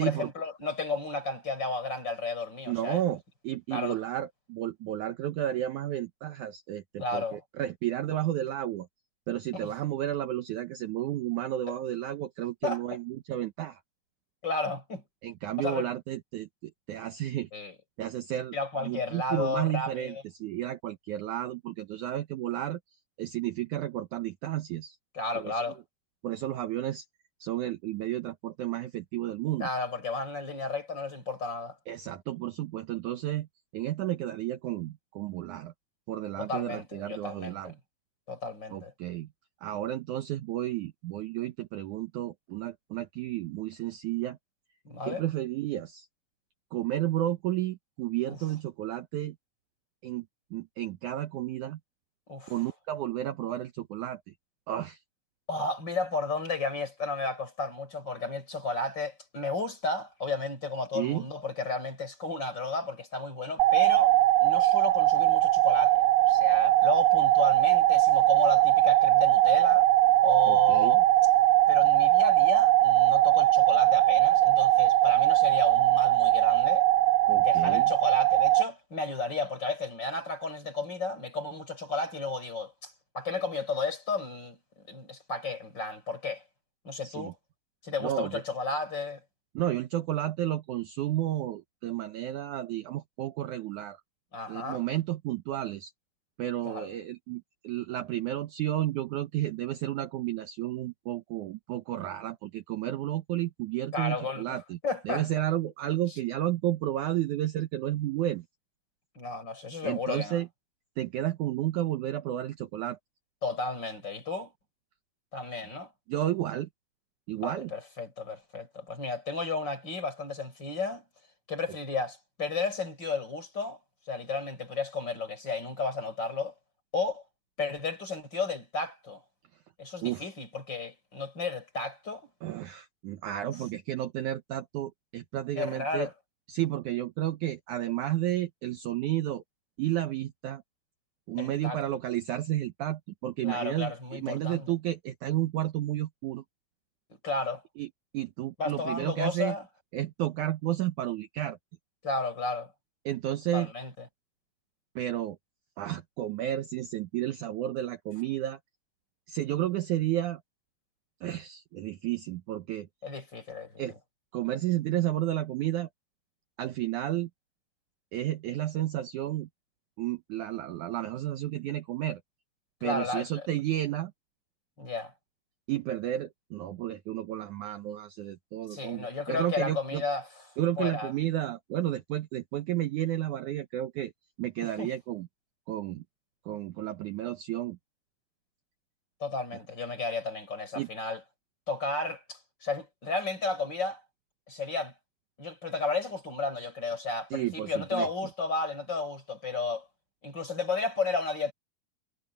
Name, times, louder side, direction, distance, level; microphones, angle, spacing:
voice 1, 0.0-3.0 3.7-4.0 7.0-7.4 9.5-9.7 12.6-12.8 14.4-15.0 15.6-15.9 17.5-17.7 18.5-20.2 25.1-25.8 29.6-31.8 36.4-37.7 38.3-38.9 44.8-45.2 48.3-48.4 52.3-52.5 55.5-64.1 64.4-69.9 70.2-71.0 71.7-76.8 77.3-84.6 84.9-86.4 86.8-87.4 87.8-89.2 94.3-94.8 96.6-96.9 103.9-104.6 104.8-105.3 109.2-110.4 113.4-114.5 115.3-115.9 117.3-121.0 121.5-123.8 124.1-126.5 126.9-127.2 127.6-129.2 129.8-132.3 135.6-136.1 141.4-141.8 143.4-144.7 147.2-147.6 148.6-149.6 152.0-152.7 153.5-153.9 163.0-163.8 172.8-173.4 174.8-175.1 178.7-180.3 180.8-181.1 184.6-184.9 189.2-191.2 191.7-194.0 194.5-194.9 195.4-199.9 200.2-201.5, left 3 dB, 30° left, 5.8 m, -33 dB
voice 2, 2.7-8.9 9.3-13.8 15.2-17.5 18.0-22.8 23.2-25.0 25.4-25.6 26.2-27.0 27.4-29.7 31.9-33.5 33.7-35.7 36.1-37.7 38.7-39.3 39.6-44.4 45.1-46.1 46.7-49.4 50.0-51.8 52.5-54.3 54.7-55.0 60.9-61.3 70.5-71.0 77.3-77.9 87.0-87.3 88.0-88.4 89.5-94.0 94.5-95.9 96.4-104.8 105.0-108.5 109.8-110.5 111.0-113.0 116.1-116.7 117.3-117.7 130.0-130.3 132.4-136.1 136.5-139.4 139.8-140.6 141.3-146.4 147.8-149.6 149.9-151.6 153.1-153.7 155.0-155.4 155.8-158.6 159.3-160.4 161.2-162.9 163.8-164.0 164.3-165.9 166.6-167.3 168.1-169.5 170.0-172.2 172.8-174.1 175.7-180.0 180.6-184.1 184.4-185.3 185.7-186.0 186.5-187.8 190.8-190.9 197.3-198.1, right 13 dB, 70° right, 2.0 m, -32 dB
sound 1, 63.6-78.6, right 15 dB, 85° right, 2.6 m, -21 dB
omnidirectional pair, 4.3 m